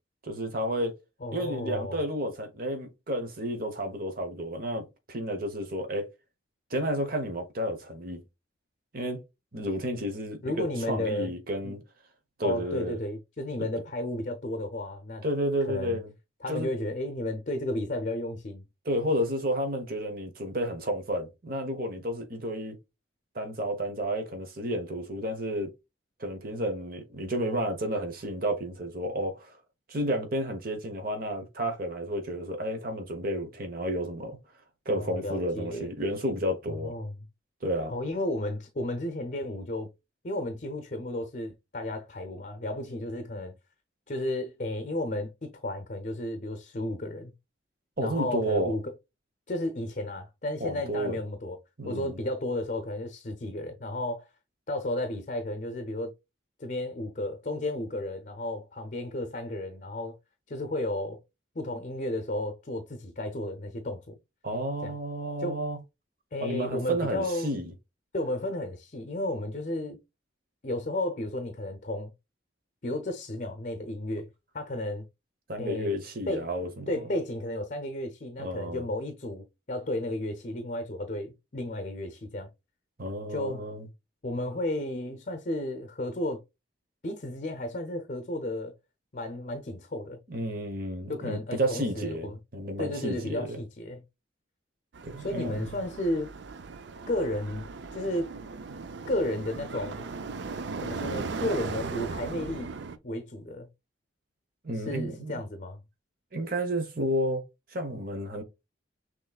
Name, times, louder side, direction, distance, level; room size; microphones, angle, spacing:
voice 1, 0.2-0.9 1.3-6.1 6.7-8.2 8.9-9.2 9.5-11.8 12.4-13.0 15.2-16.1 16.5-16.7 18.8-22.8 23.3-25.7 26.2-29.5 29.9-34.4 34.8-37.0 37.6-37.9 48.0-48.7 50.6-51.2 51.8-52.2 64.4-65.8 66.4-67.7 75.5-76.8 78.4-78.9 83.0-83.9 90.3-93.6 95.0-95.6 104.6-105.4 106.3-107.4 107.7-108.4, equal, 50° right, 1.1 m, -31 dB
voice 2, 1.2-2.0 10.4-11.3 11.6-11.8 12.4-15.2 15.6-16.0 16.4-18.7 34.9-35.9 36.7-37.2 37.9-39.9 40.2-43.5 44.1-47.3 48.0-48.8 49.5-51.6 51.8-54.3 54.7-56.1 56.6-60.2 60.5-61.2 61.6-64.2 64.8-65.0 65.4-65.6 66.3-67.5 68.1-70.0 70.6-72.1 72.8-74.3 74.5-75.0 75.6-75.9 76.3-76.5 76.9-82.5 83.3-83.7 84.2-86.4 87.0-88.7 89.1-90.2 91.1-92.4 92.8-94.0 95.2-96.3 97.1-98.3 99.1-100.1 100.8-102.7 103.0-103.7 104.7-105.8, left 1 dB, 40° left, 0.6 m, -33 dB
sound 1, 94.9-103.0, right 4 dB, 65° right, 0.4 m, -38 dB
6.2 x 3.1 x 2.4 m
head